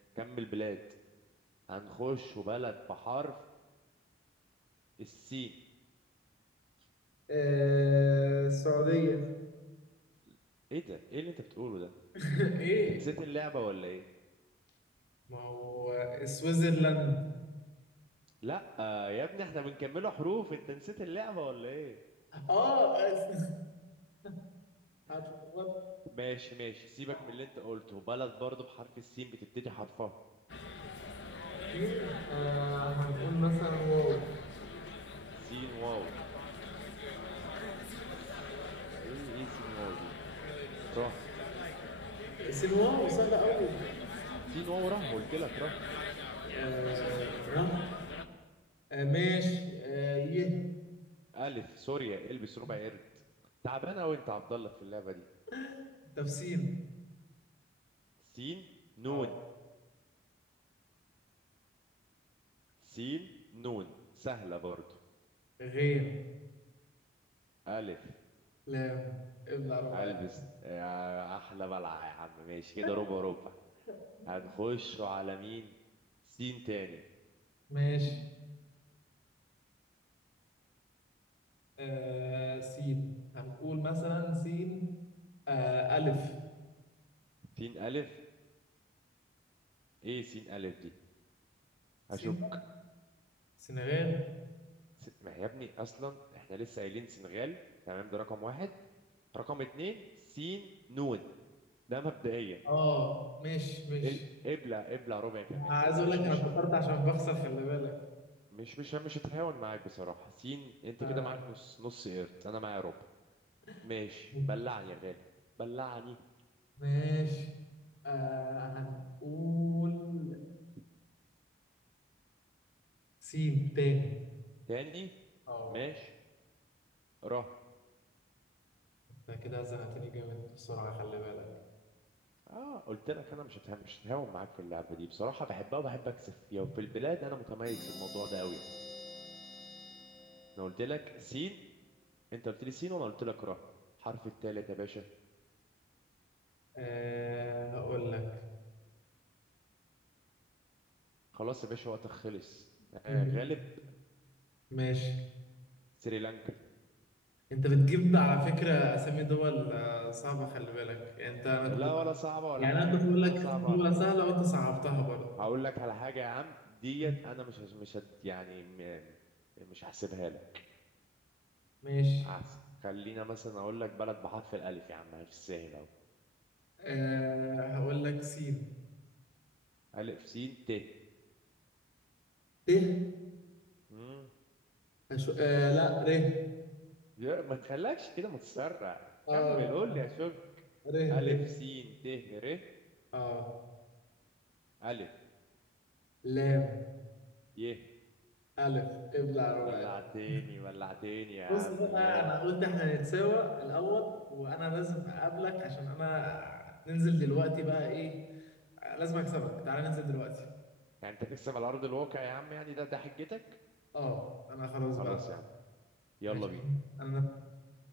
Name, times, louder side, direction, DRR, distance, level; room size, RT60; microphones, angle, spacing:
voice 1, 0.2-0.8 1.7-3.4 5.0-5.6 10.7-11.9 12.9-14.0 18.4-22.0 25.1-25.3 26.1-30.1 35.4-36.1 38.1-40.1 40.9-41.2 44.5-45.8 51.3-53.0 53.6-55.2 58.2-58.7 59.0-59.4 62.8-65.0 67.7-68.1 69.9-73.9 74.3-75.7 76.3-77.0 87.6-88.2 90.0-90.9 92.1-92.3 95.0-97.6 97.9-98.7 99.3-101.3 101.9-102.6 104.0-106.4 108.5-112.9 113.8-115.2 115.6-116.2 124.7-125.1 125.7-126.1 127.2-127.5 132.5-138.6 140.6-141.6 142.3-143.6 144.0-145.0 151.3-152.6 153.0-153.6 156.0-156.6 161.6-164.0 165.4-169.1 169.6-170.4 172.2-175.9 179.9-180.9 183.9-184.3 187.2-189.0 189.3-190.4 191.1-192.6 194.8-195.1 197.6-197.8 199.6-202.3 211.0-213.4 215.0-215.4 216.2-216.6, right 2 dB, 30° right, 9 dB, 0.6 m, -40 dB
voice 2, 7.3-9.3 12.1-13.0 15.3-17.2 22.3-23.5 24.2-24.3 25.1-25.7 27.1-27.3 31.7-34.3 42.4-43.8 46.4-47.8 48.9-50.6 55.5-55.9 56.2-56.8 59.1-59.3 65.6-66.2 68.7-69.2 69.5-70.1 72.8-72.9 73.9-74.5 77.7-78.2 81.8-84.9 85.5-86.3 92.2-92.4 93.7-94.3 102.6-104.2 105.5-108.0 111.0-111.3 113.7-113.8 114.3-114.5 116.8-117.5 118.0-120.4 123.2-124.2 125.5-125.8 129.3-131.5 146.7-148.3 153.1-153.3 154.7-155.1 157.5-161.9 162.6-165.2 167.0-167.1 171.8-172.3 176.8-178.6 182.7-183.0 185.1-186.3 189.3-189.7 190.8-191.4 193.1-193.5 196.2-196.8 198.6-199.9 200.2-200.4 201.5-208.2 208.8-210.3 213.9-215.2 216.3-217.2, left 1 dB, 65° left, 4 dB, 3.0 m, -32 dB
sound 1, 30.5-48.2, left 3 dB, 85° left, 1.3 m, -43 dB
sound 2, 137.7-141.2, left 2 dB, ahead, 1.9 m, -49 dB
22.5 x 19.5 x 6.2 m, 1.2 s
head